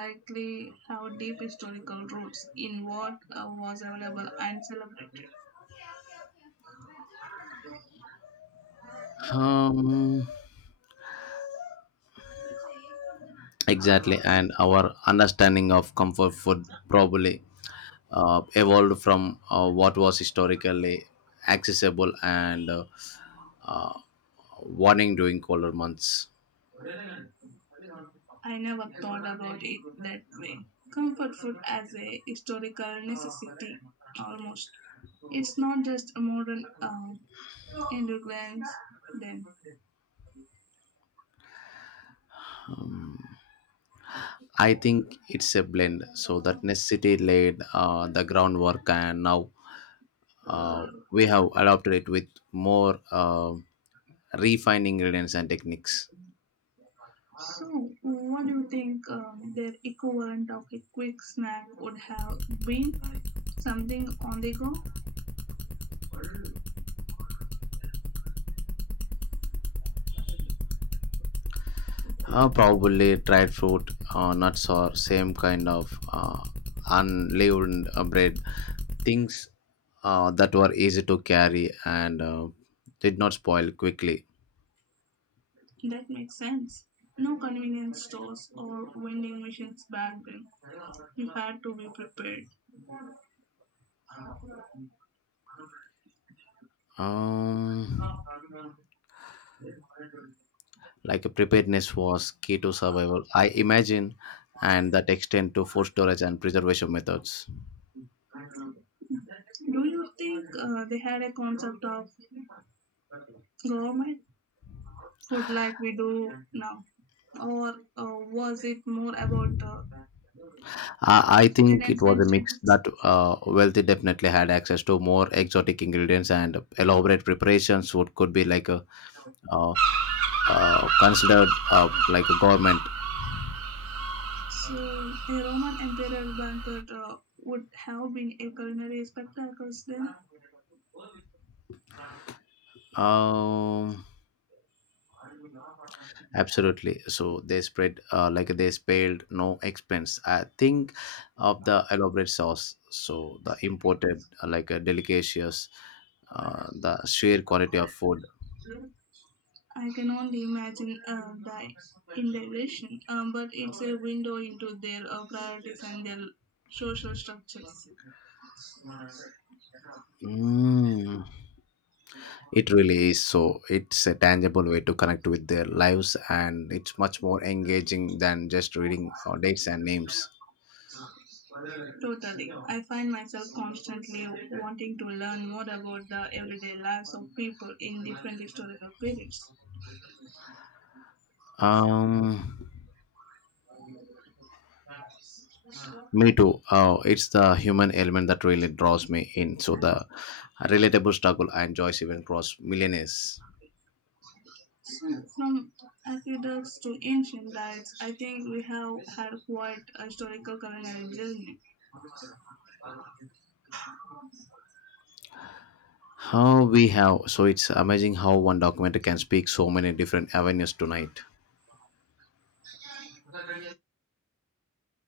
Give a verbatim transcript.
likely have deep historical roots in what uh, was available and celebrated. Um, exactly, and our understanding of comfort food probably uh, evolved from uh, what was historically accessible and uh, uh, warning during colder months. I never thought about it that way. Comfort food as a historical necessity, almost. It's not just a modern uh, indulgence, then. I think it's a blend. So that necessity laid uh, the groundwork, and now uh, we have adopted it with more uh, refined ingredients and techniques. So, what do you think um, their equivalent of a quick snack would have been? Something on the go? Uh, probably dried fruit, uh, nuts, or same kind of uh, unleavened uh, bread. Things uh, that were easy to carry and uh, did not spoil quickly. That makes sense. No convenience stores or vending machines back then. You had to be prepared. Um, like a preparedness was key to survival, I imagine, and that extend to food storage and preservation methods. Do you think uh, they had a concept of government food like we do now? Or uh, was it more about uh, I, I think it sustenance was and a mix chance? that uh, wealthy definitely had access to more exotic ingredients and elaborate preparations. What could be like a uh, uh, considered uh, like a government. So, a Roman imperial banquet uh, would have been a culinary spectacle then. Um, Absolutely. So they spread uh, like they spared no expense. I think of the elaborate sauce. So the imported uh, like a delicious, uh, the sheer quality of food. I can only imagine uh, the integration, um, but it's a window into their uh, priorities and their social structures. Mm, it really is. So it's a tangible way to connect with their lives, and it's much more engaging than just reading uh, dates and names. Totally. I find myself constantly wanting to learn more about the everyday lives of people in different historical periods. Um, Me too. Oh, it's the human element that really draws me in. So the relatable struggle and joys even cross millennials. So, from aqueducts to ancient diets, I think we have had quite a historical culinary journey. How we have so it's amazing how one documentary can speak so many different avenues tonight.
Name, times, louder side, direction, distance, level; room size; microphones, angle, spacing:
voice 1, 0.0-5.4 6.6-8.2 8.8-9.5 12.4-12.7 13.8-14.2 16.7-16.8 17.7-17.8 23.4-23.5 26.7-34.7 35.2-37.2 37.7-39.8 40.3-40.4 44.1-44.2 44.7-44.9 46.4-46.6 50.4-51.0 51.3-51.4 56.2-56.3 56.8-63.2 63.6-64.8 66.1-66.6 67.2-67.5 67.8-67.9 69.8-69.9 70.1-70.5 72.0-72.3 78.7-78.8 85.6-86.8 87.2-92.5 92.7-93.2 94.1-94.9 95.5-95.9 97.7-98.7 99.6-100.3 102.8-103.0 104.5-105.0 105.6-105.9 107.9-108.1 108.3-108.8 109.1-112.6 113.1-114.2 114.9-116.8 117.3-120.0 120.3-120.6 121.7-122.4 129.1-129.3 130.4-130.8 134.5-140.6 140.9-141.2 142.0-142.2 145.1-146.1 146.5-146.6 151.6-151.8 153.2-153.4 153.6-153.9 156.3-156.7 157.7-157.9 158.6-159.3 159.7-166.3 166.7-167.9 168.4-169.4 169.7-170.0 170.8-170.9 172.1-172.5 177.6-177.7 178.8-179.3 180.1-180.3 180.9-190.6 191.4-191.9 193.2-193.4 193.7-194.6 194.9-196.1 199.7-200.0 203.4-203.5 204.2-211.6 211.9-213.3 213.7-215.0 216.0-216.3 220.9-221.1 221.7-221.9 222.6-223.7, right 2 dB, 90° right, 0.8 m, -36 dB
voice 2, 4.0-4.4 5.7-6.3 7.2-7.6 8.9-10.4 11.0-11.7 12.2-16.6 16.9-17.4 17.7-21.0 21.4-23.2 23.6-24.0 24.6-26.2 41.5-41.9 42.3-43.2 44.1-49.8 50.5-50.9 51.1-52.2 52.5-53.6 54.3-56.1 72.2-73.8 74.1-76.5 76.8-78.7 79.1-79.5 80.0-82.5 83.0-84.2 97.0-98.1 99.2-99.3 101.0-107.6 119.2-119.6 120.6-129.1 129.4-129.8 130.5-132.8 133.3-133.5 142.1-142.4 142.9-144.0 146.0-155.9 156.3-158.2 170.2-171.2 172.2-180.3 191.6-192.5 196.1-203.4 215.3-215.6 216.2-221.1, left 8 dB, 80° left, 0.3 m, -24 dB
sound 1, 62.2-79.1, left 1 dB, 5° left, 0.4 m, -33 dB
sound 2, 129.8-136.8, right 6 dB, 75° right, 0.4 m, -27 dB
3.8 x 2.1 x 2.7 m
head